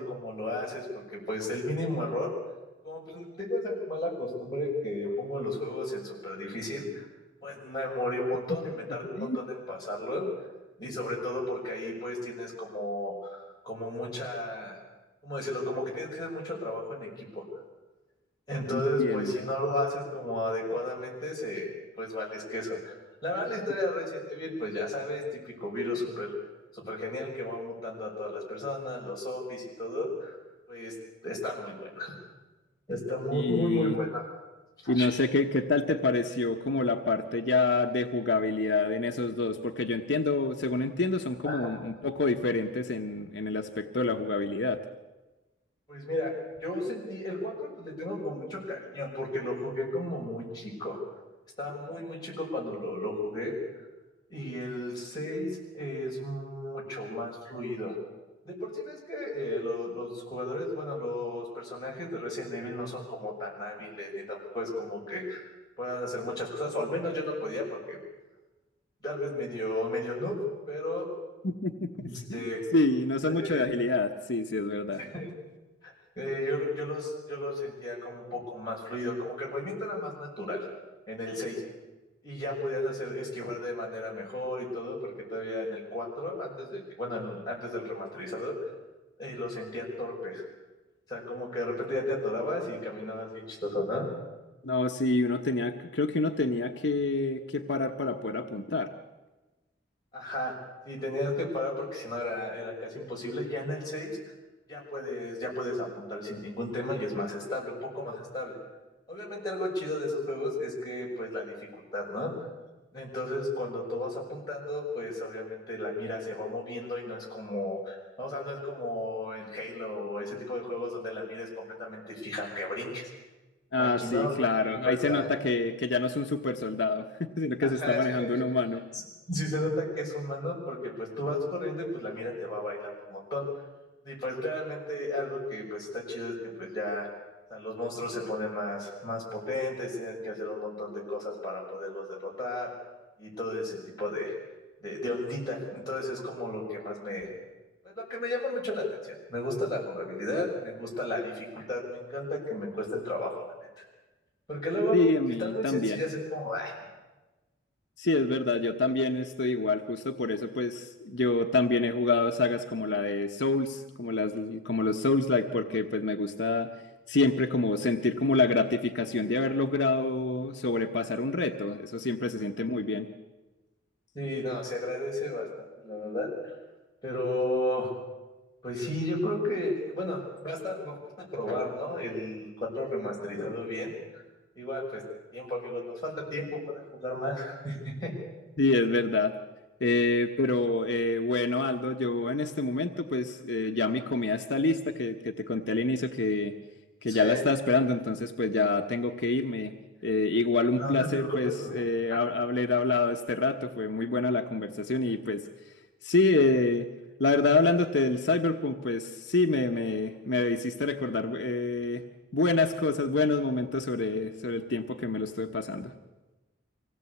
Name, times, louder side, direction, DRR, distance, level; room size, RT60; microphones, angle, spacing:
voice 1, 0.0-2.3 2.8-7.1 7.4-10.3 10.8-14.8 15.2-17.6 18.5-21.7 22.0-22.9 23.2-26.3 26.7-30.4 30.7-30.9 31.2-32.1 32.9-34.2 34.8-35.1 41.4-41.8 45.9-51.0 51.6-53.6 54.3-57.9 58.4-65.4 65.8-68.0 69.0-70.4 70.7-71.1 72.0-72.6 73.3-73.6 74.9-75.3 75.8-80.6 81.1-81.6 82.2-88.7 89.2-90.4 91.1-94.1 100.1-100.5 100.8-104.2 104.7-108.5 109.1-112.5 112.9-123.1 123.8-124.3 124.6-125.3 127.6-128.4 128.9-133.4 134.0-137.1 137.5-142.7 143.2-144.3 144.8-147.3 147.8-153.3 153.8-153.9 154.5-155.0 155.4-156.7 174.1-175.5 175.8-176.6 177.0-177.9 178.6-181.0 181.3-184.2 184.5-185.0 185.3-188.1 197.1-197.4 200.8-201.8 202.1-202.2, left 1 dB, 20° left, -4 dB, 6.2 m, -34 dB
voice 2, 18.7-19.3 33.3-33.9 34.9-44.8 71.4-72.5 72.7-75.0 94.6-98.9 123.7-128.8 154.9-156.0 158.0-166.7 167.1-173.1 188.6-189.3 189.8-196.5 197.0-199.7 200.0-205.4 206.0-206.9 207.2-212.0 212.3-215.9, left 3 dB, 75° left, 5 dB, 1.0 m, -27 dB
24.5 x 17.5 x 8.4 m, 1.1 s
head